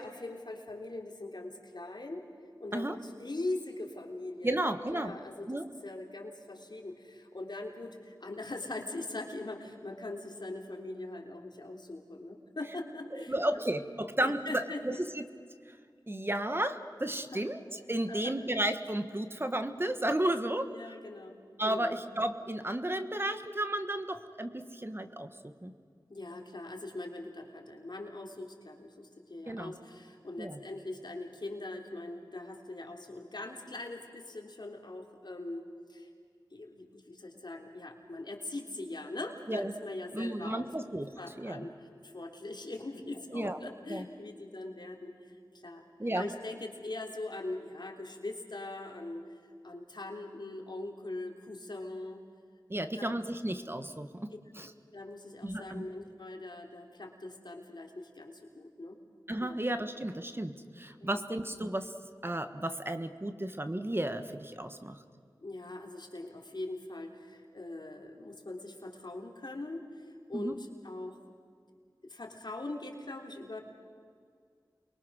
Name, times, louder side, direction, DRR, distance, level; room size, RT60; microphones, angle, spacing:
voice 1, 0.0-2.3 2.6-13.3 14.2-14.8 17.3-17.4 18.1-18.4 20.7-21.4 21.6-21.9 26.1-36.1 36.5-40.6 41.2-45.3 45.6-45.8 46.1-49.2 49.6-52.2 52.7-53.1 54.9-59.0 59.4-59.6 61.0-61.2 65.4-71.2 72.0-73.6, left 2 dB, 65° left, 1 dB, 3.4 m, -42 dB
voice 2, 4.4-5.1 5.5-5.7 13.1-15.2 15.7-15.8 16.1-17.6 17.9-20.7 21.6-25.7 29.5-29.7 30.4-30.6 39.5-39.7 40.1-41.1 41.4-41.7 43.3-43.6 43.9-44.0 46.0-46.3 52.7-54.7 55.4-55.8 59.3-61.9 62.2-65.0 70.3-70.5, right 1 dB, 30° right, 8 dB, 1.4 m, -33 dB
28.5 x 22.5 x 6.4 m, 2.1 s
wide cardioid pair, 45°, 8 cm